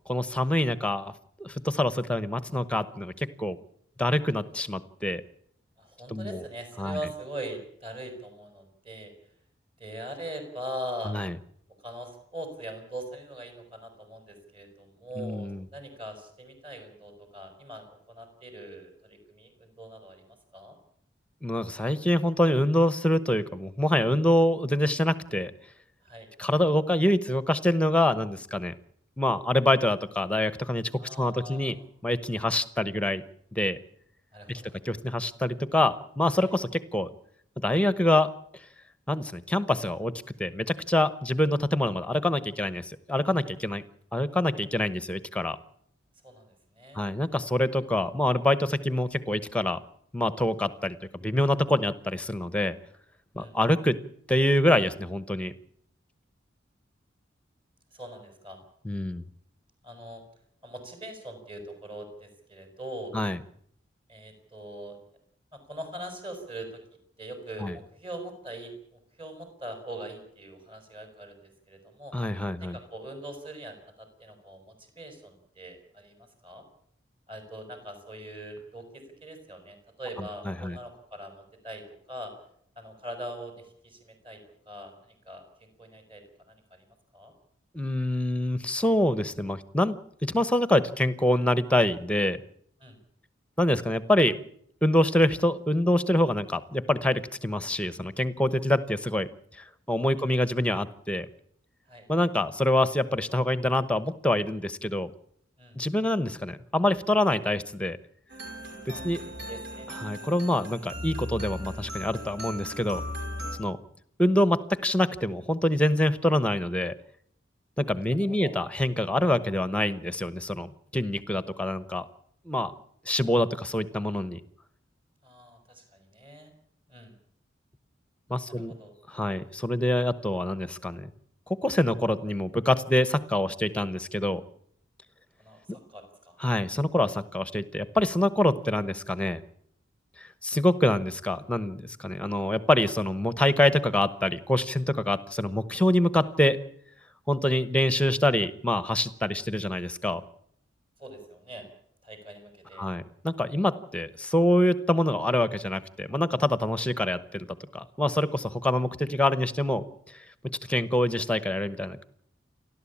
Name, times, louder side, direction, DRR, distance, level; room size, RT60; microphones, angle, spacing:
voice 1, 0.1-1.1 1.4-3.6 4.0-5.2 6.1-6.4 6.8-7.0 11.0-11.3 15.2-15.6 21.4-25.5 26.4-28.7 29.2-31.8 32.0-33.2 33.5-33.8 34.5-37.1 37.6-38.3 39.1-40.1 40.4-43.8 44.1-45.6 46.9-49.8 50.1-52.7 53.3-54.0 54.3-55.5 58.8-59.2 63.1-63.4 67.6-67.7 72.1-72.8 80.2-80.8 87.7-89.9 90.2-92.4 93.6-94.4 94.8-99.3 99.6-101.3 102.1-105.1 105.7-108.0 108.9-109.2 110.0-113.0 113.6-113.8 114.2-116.9 117.8-120.7 120.9-122.0 122.5-122.7 123.1-124.4 128.3-128.7 129.1-131.1 131.5-134.4 135.7-135.8 136.4-139.4 140.2-146.6 147.3-150.2 152.7-157.5 157.7-160.2 160.4-162.0, left 1 dB, 5° left, 14 dB, 1.0 m, -25 dB
voice 2, 5.8-9.1 9.8-11.2 11.8-20.3 20.5-20.8 26.0-26.3 31.0-31.8 34.3-34.8 36.4-36.5 46.2-47.0 53.4-53.5 57.9-58.6 59.8-60.2 60.6-63.1 64.1-65.0 65.5-66.8 67.2-72.1 72.6-76.2 76.4-76.6 77.3-82.3 82.8-84.4 84.7-86.2 86.5-86.9 87.1-87.3 92.8-93.0 100.2-100.3 101.9-102.1 105.6-105.8 108.8-109.1 109.4-109.9 118.1-118.5 125.2-126.5 126.9-127.1 128.5-128.9 129.6-129.7 135.4-136.4 151.0-151.7 152.0-152.9, right 1 dB, 30° right, 6 dB, 5.8 m, -42 dB
sound 1, 108.3-113.6, equal, 60° right, 5.4 m, -37 dB
29.5 x 12.0 x 8.7 m, 0.68 s
head